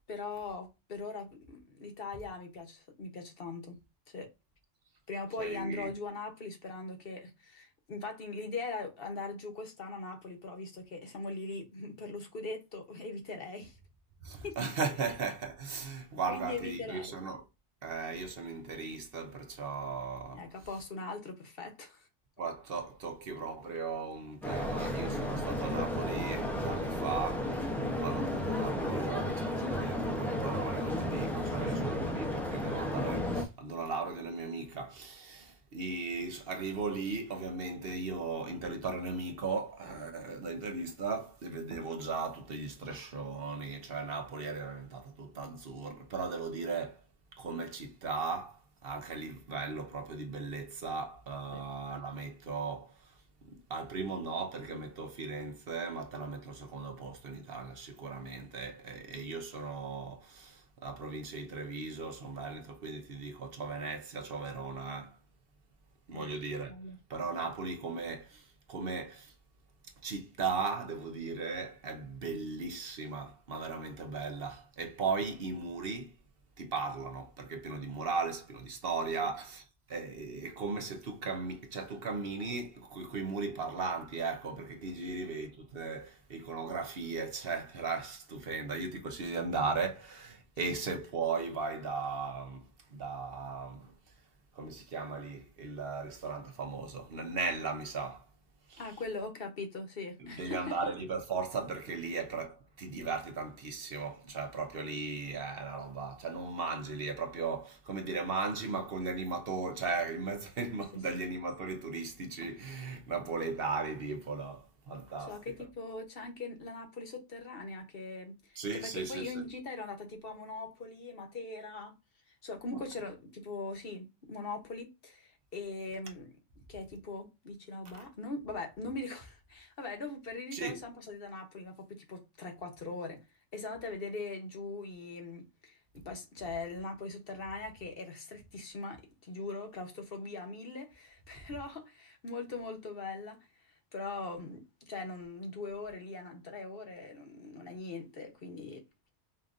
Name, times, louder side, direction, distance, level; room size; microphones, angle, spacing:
voice 1, 0.1-3.8 4.1-4.3 5.1-13.8 14.4-14.6 16.3-17.1 20.3-22.1 31.4-31.9 45.9-46.0 51.5-51.6 66.1-66.3 66.7-67.0 85.1-85.2 90.7-90.8 98.8-100.8 111.1-111.2 115.3-122.0 122.4-126.3 126.7-133.2 133.5-143.5 143.9-148.8, left 3 dB, 55° left, 1.1 m, -41 dB
voice 2, 5.4-5.9 14.2-17.4 17.8-20.4 22.4-47.0 47.4-53.1 53.5-65.2 66.1-66.7 67.1-69.3 70.0-76.1 76.6-79.6 79.9-93.9 94.6-98.2 98.7-98.8 100.2-115.4 118.6-119.4 122.7-122.8 127.9-128.0 130.5-130.8, right 4 dB, 60° right, 1.0 m, -37 dB
sound 1, 24.4-33.4, left 1 dB, ahead, 0.5 m, -33 dB
5.3 x 2.5 x 2.5 m
omnidirectional pair, 1.2 m